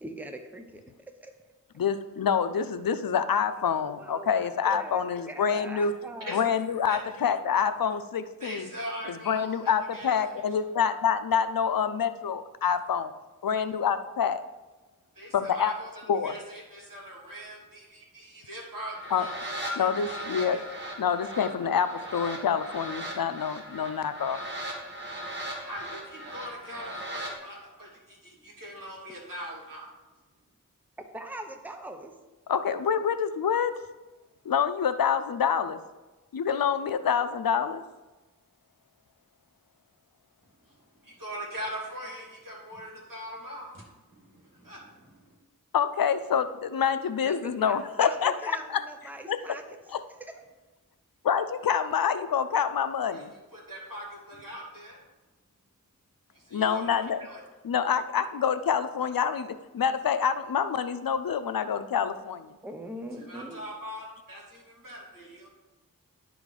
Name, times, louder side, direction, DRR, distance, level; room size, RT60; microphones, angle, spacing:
voice 1, 0.0-0.8 1.2-1.3 3.8-6.5 31.0-32.1 47.3-49.6 50.2-50.4 62.6-63.6, right 1 dB, 5° right, 5 dB, 0.7 m, -41 dB
voice 2, 1.8-5.9 6.3-8.7 9.3-13.1 13.4-14.4 15.3-15.7 16.1-16.3 19.1-19.3 19.8-20.6 21.0-24.4 32.5-33.7 34.5-35.8 36.3-37.8 45.7-48.8 49.3-49.4 49.9-50.0 51.2-53.3 56.5-57.2 57.6-62.5, left 7 dB, 85° left, 11 dB, 0.5 m, -27 dB
voice 3, 8.4-10.5 15.1-20.9 25.6-29.9 40.7-40.8 41.0-45.4 53.1-53.2 53.5-55.0 56.3-57.4 63.3-65.5, equal, 75° right, -3 dB, 2.8 m, -42 dB
sound 1, 18.8-27.3, equal, 35° right, 2.2 m, -38 dB
10.5 x 3.9 x 4.8 m, 1.2 s
wide cardioid pair, 65°, 34 cm